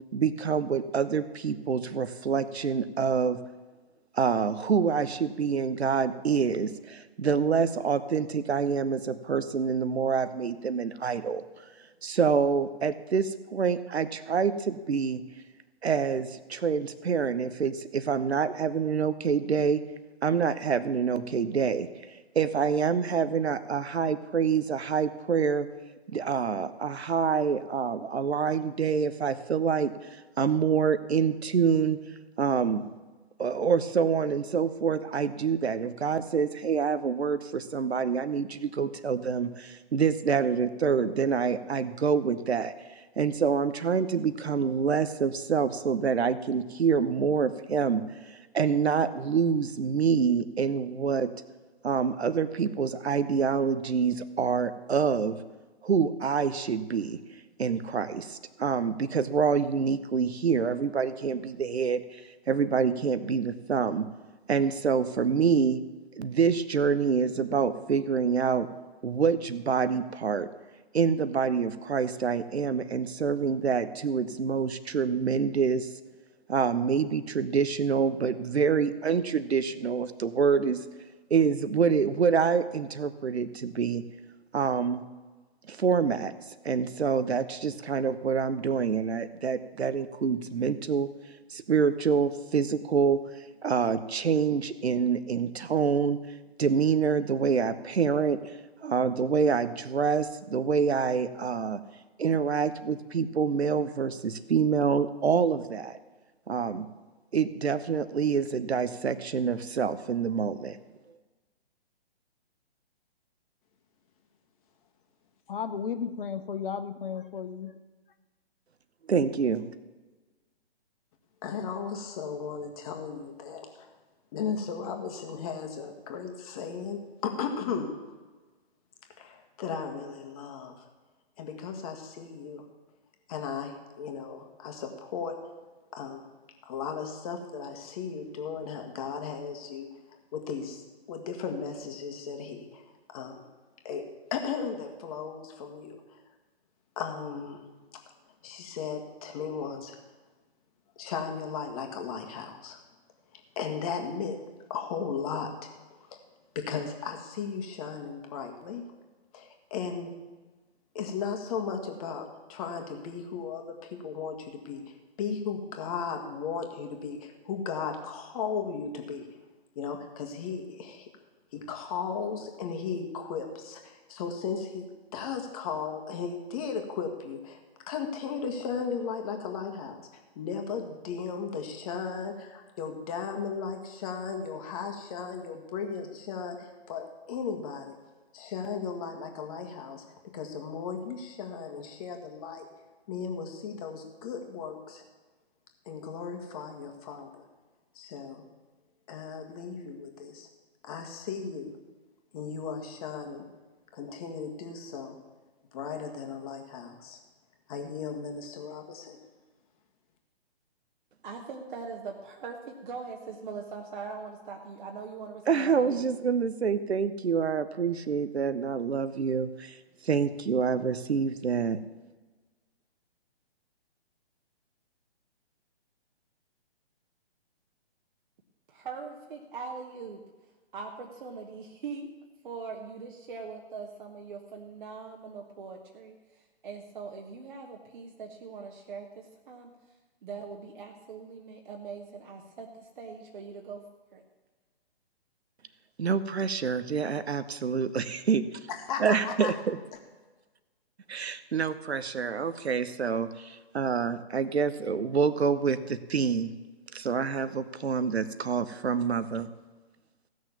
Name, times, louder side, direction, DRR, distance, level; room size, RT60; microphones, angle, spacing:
voice 1, 0.1-3.4 4.1-11.4 12.0-15.2 15.8-19.8 20.2-25.7 26.1-29.9 30.4-32.0 32.4-32.9 33.4-42.7 43.2-51.3 51.8-55.4 55.8-57.2 57.6-62.2 62.5-64.1 64.5-65.8 66.2-68.7 69.0-70.5 70.9-75.9 76.5-80.8 81.3-84.0 84.5-85.0 85.7-86.3 86.6-91.1 91.5-93.2 93.6-96.2 96.6-98.4 98.8-101.8 102.2-105.9 106.5-106.9 107.3-110.8 119.1-119.6 215.5-219.7 220.0-221.8 246.0-248.4 249.0-249.8 251.1-256.5 256.9-259.5, right 6 dB, 75° right, 14 dB, 1.0 m, -26 dB
voice 2, 115.5-117.8, left 7 dB, 55° left, 11 dB, 1.0 m, -34 dB
voice 3, 121.4-123.9 124.3-128.2 129.2-130.9 131.4-132.7 133.3-135.4 135.9-136.3 136.6-139.9 140.3-140.8 141.1-142.8 143.1-143.5 143.8-146.2 147.0-147.6 148.4-150.0 151.0-152.8 153.6-154.4 154.7-155.7 156.1-156.2 156.6-158.8 159.3-160.1 161.0-169.3 169.8-171.1 171.5-177.6 177.9-180.0 180.4-187.9 188.3-190.0 190.3-192.7 193.1-195.0 195.9-197.4 198.0-198.4 199.1-200.5 200.8-201.7 202.3-203.5 203.9-205.2 205.7-207.2 207.7-209.2 248.7-249.5, left 6 dB, 35° left, 4 dB, 1.7 m, -36 dB
voice 4, 211.2-216.1 228.7-230.2 230.7-232.1 232.4-239.7 240.2-243.8 244.1-244.2, right 5 dB, 50° right, 1 dB, 1.4 m, -41 dB
16.0 x 6.4 x 7.1 m, 1.3 s
figure-of-eight pair, 140°, 32 cm